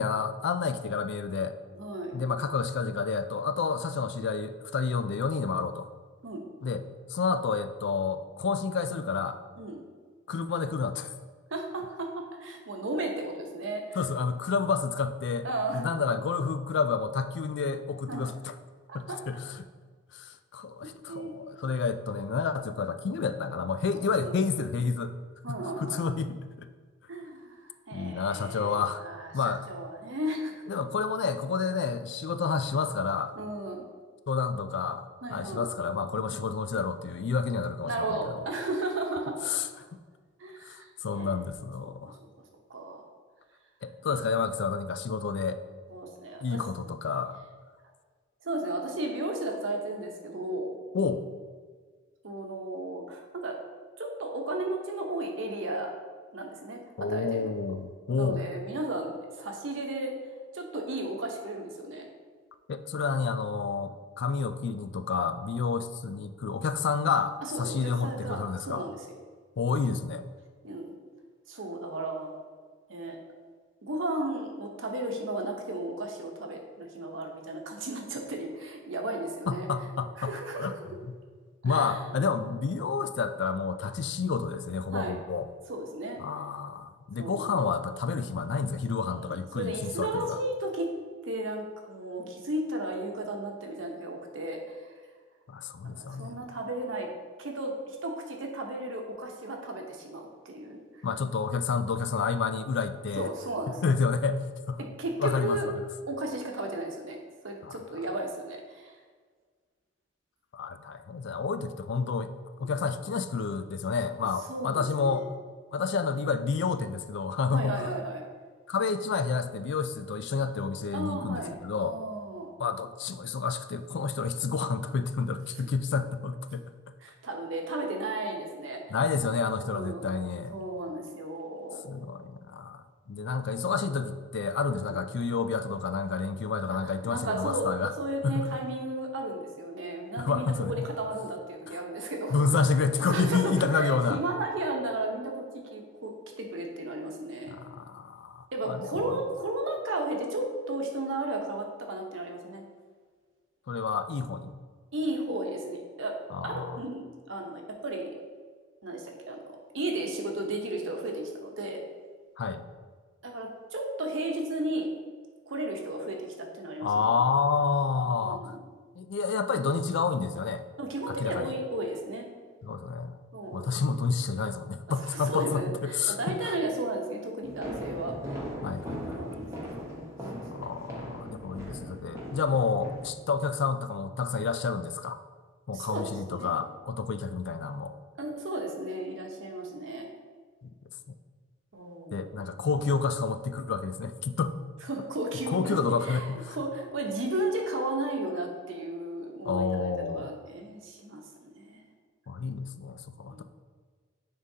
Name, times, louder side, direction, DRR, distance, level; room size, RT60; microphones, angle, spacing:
voice 1, 0.0-1.6 2.1-5.9 6.6-9.4 10.3-11.1 14.0-15.5 15.7-18.5 18.9-19.7 20.1-25.1 25.5-26.7 27.9-29.0 29.3-29.7 30.7-33.3 34.3-35.1 35.3-38.4 39.4-39.7 40.7-40.8 41.0-42.1 43.8-45.6 46.4-47.4 50.9-51.3 57.0-58.4 62.7-68.8 69.6-70.2 79.5-80.7 81.1-81.2 81.6-85.5 86.2-90.4 95.5-96.3 101.0-103.3 103.7-104.8 105.2-105.6 107.6-107.8 110.5-112.3 112.6-115.3 115.7-117.9 118.7-122.0 122.6-126.6 128.9-130.5 131.8-137.9 138.2-138.5 140.2-140.7 142.3-144.2 147.5-149.1 153.7-154.5 156.3-156.8 162.4-162.6 166.8-168.5 169.0-170.6 171.1-171.5 172.6-173.2 173.5-176.5 178.6-179.2 180.5-185.2 185.7-187.9 190.6-190.7 192.1-194.6 195.5-196.6 199.5-200.3 202.3-203.4, left 5 dB, 60° left, 11 dB, 0.3 m, -29 dB
voice 2, 1.8-2.1 6.2-6.4 9.6-9.8 11.5-14.0 15.4-15.8 18.1-18.3 18.9-19.2 21.1-21.3 23.9-24.4 25.4-26.0 27.1-29.3 29.7-30.5 33.4-33.9 35.2-35.7 36.1-36.4 37.8-39.5 40.4-41.3 42.2-42.3 42.7-43.1 45.9-46.6 48.4-50.7 52.2-53.6 54.0-55.9 56.3-57.5 58.2-60.1 60.5-62.1 67.5-69.0 70.6-70.9 71.5-72.4 72.9-73.2 73.8-79.7 80.2-80.9 81.6-82.2 84.9-85.2 85.7-86.2 87.2-87.5 89.1-89.3 89.5-90.9 91.2-94.9 96.0-97.1 97.4-100.8 103.2-103.8 105.0-105.7 106.1-107.2 107.4-108.9 112.6-112.7 114.5-115.2 117.5-118.2 120.9-122.5 127.0-128.8 129.6-130.1 130.5-131.8 134.8-134.9 136.7-137.7 138.0-142.4 143.0-145.4 145.7-146.1 146.4-147.6 148.5-152.6 154.9-156.1 156.4-158.1 158.8-159.4 159.7-161.8 163.2-164.9 165.5-167.1 168.2-168.5 170.8-172.3 173.3-173.6 175.0-178.3 179.1-179.5 179.8-180.0 180.6-180.7 185.7-186.5 188.2-190.1 191.7-192.3 194.9-195.8 196.0-201.9 203.3-203.4, right 1 dB, 75° right, 2 dB, 0.9 m, -34 dB
sound 1, 177.4-183.1, equal, 15° right, 1.0 m, -39 dB
9.5 x 3.7 x 2.8 m, 1.6 s
head